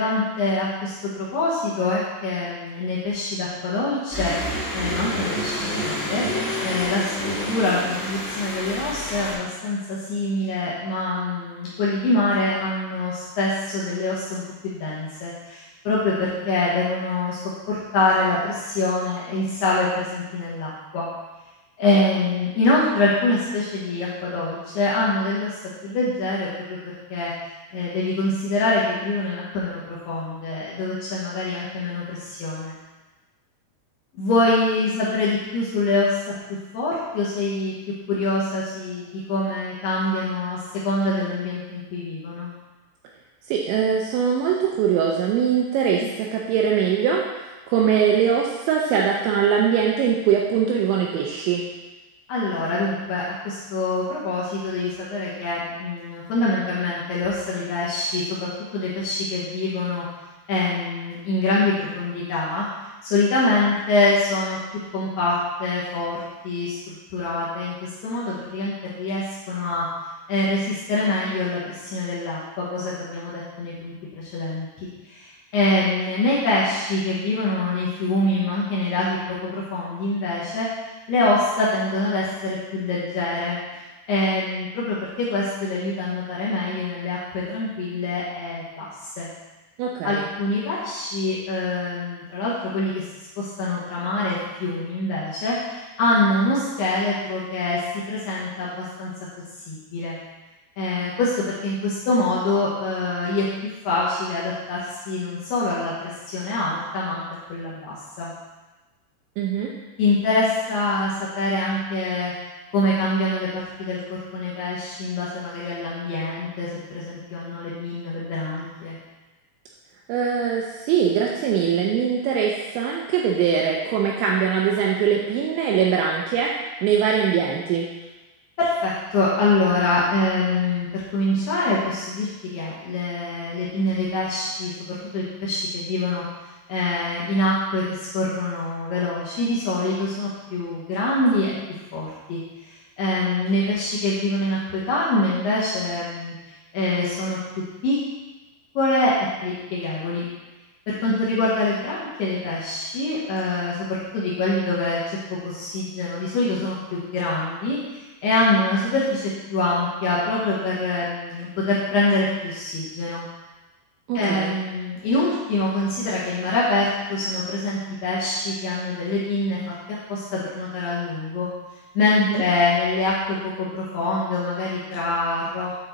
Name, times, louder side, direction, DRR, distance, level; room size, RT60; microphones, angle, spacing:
voice 1, 0.0-6.2 6.6-17.4 17.7-21.1 21.8-25.5 25.8-26.8 27.1-27.3 27.7-32.7 34.1-36.2 36.5-37.7 38.1-42.5 46.0-46.1 52.3-60.0 60.5-62.7 63.0-64.6 64.9-69.9 70.3-74.7 75.1-80.7 81.1-83.8 84.1-89.3 90.0-93.1 93.4-99.1 99.7-100.2 100.8-107.2 107.5-108.3 110.0-112.3 112.7-119.0 128.6-136.2 136.7-141.6 141.9-146.3 146.7-147.4 147.8-148.0 148.8-149.1 149.4-150.3 150.9-155.2 155.4-163.2 164.1-169.6 169.9-171.5 171.9-175.8, left 2 dB, 75° left, -7 dB, 2.5 m, -25 dB
sound 1, 4.1-9.3, equal, 35° left, 1.3 m, -28 dB
voice 2, 43.5-51.6 89.8-90.3 109.4-109.7 120.1-126.5 126.8-127.9 164.1-164.5 172.1-172.4, right 7 dB, 85° right, -1 dB, 2.6 m, -22 dB
9.0 x 4.1 x 4.0 m, 1.1 s
omnidirectional pair, 5.8 m